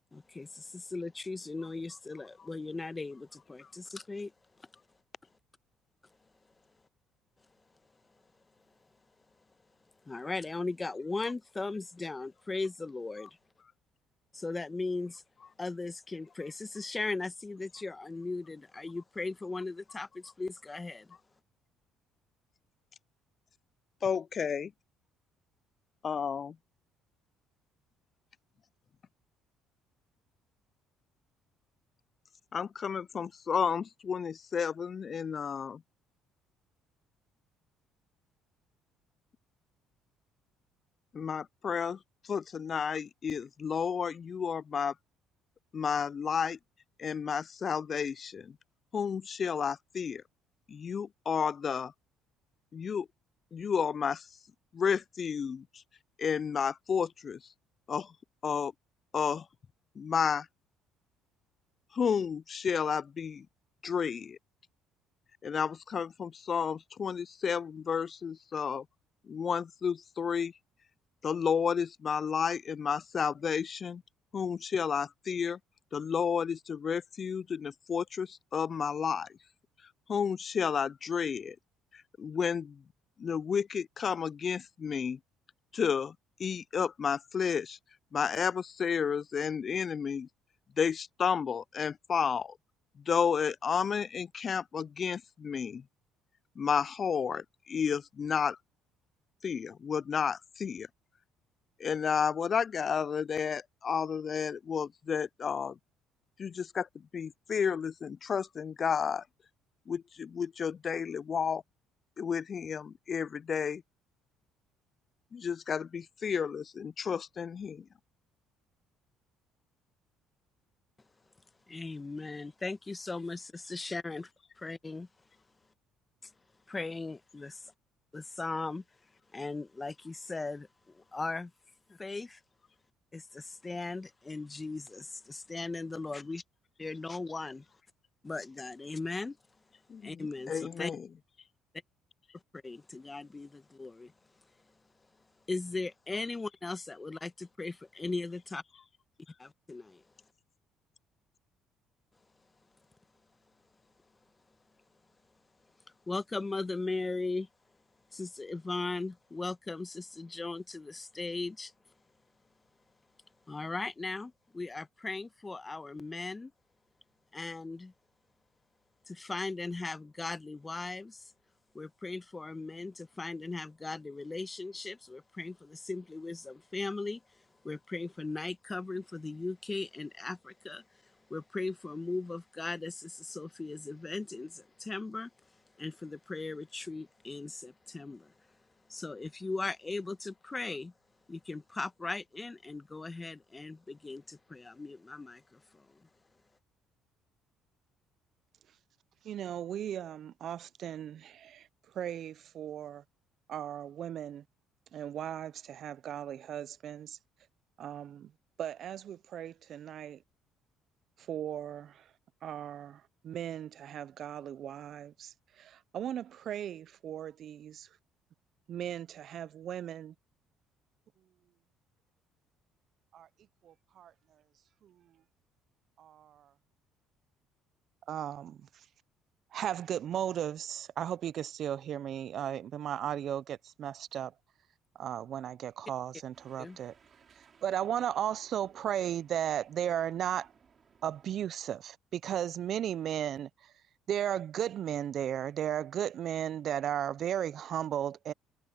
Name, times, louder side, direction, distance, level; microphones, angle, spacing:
voice 1, 0.1-4.3 10.0-13.3 14.3-15.2 15.6-21.2 121.7-124.3 124.6-125.1 126.2-126.3 126.7-127.7 128.1-128.8 129.3-131.5 131.9-132.4 133.1-136.4 136.8-137.6 138.2-139.4 140.0-140.9 142.5-144.1 145.5-148.6 149.4-150.0 156.1-157.5 158.1-161.7 163.5-166.5 167.3-167.9 169.1-171.3 171.7-185.3 185.8-188.3 188.9-190.9 191.3-196.0 236.6-236.8, left 3 dB, 25° left, 1.2 m, -38 dB
voice 2, 24.0-24.7 26.0-26.6 32.5-35.8 41.1-44.9 45.7-46.6 47.0-48.6 48.9-50.2 50.7-51.9 52.7-53.1 53.5-54.3 54.7-55.8 56.2-57.4 57.9-58.1 58.4-58.7 59.1-59.5 60.0-60.5 61.9-63.5 63.8-64.4 65.4-68.9 69.3-70.5 71.2-74.0 74.3-75.6 75.9-79.3 80.1-81.6 81.9-82.8 83.2-85.2 85.7-87.8 88.1-90.3 90.8-92.6 93.1-95.8 96.6-98.6 99.4-100.9 101.8-105.8 106.4-106.9 107.1-109.2 109.9-111.6 112.2-113.8 115.3-117.9 139.9-141.1, left 6 dB, 45° left, 0.3 m, -31 dB
voice 3, 199.2-201.6 202.0-203.0 203.5-204.4 204.9-207.2 207.8-208.3 208.6-210.2 211.3-211.9 212.4-215.3 215.6-217.9 218.7-220.1 223.1-223.3 223.6-224.1 226.0-226.4 228.1-228.6 229.5-234.3 235.0-236.9 237.6-240.5 241.0-243.5 244.1-248.3, right 10 dB, 60° right, 0.6 m, -36 dB
sound 1, 236.3-241.5, right 6 dB, 45° right, 5.0 m, -64 dB
supercardioid pair, 65°, 0 cm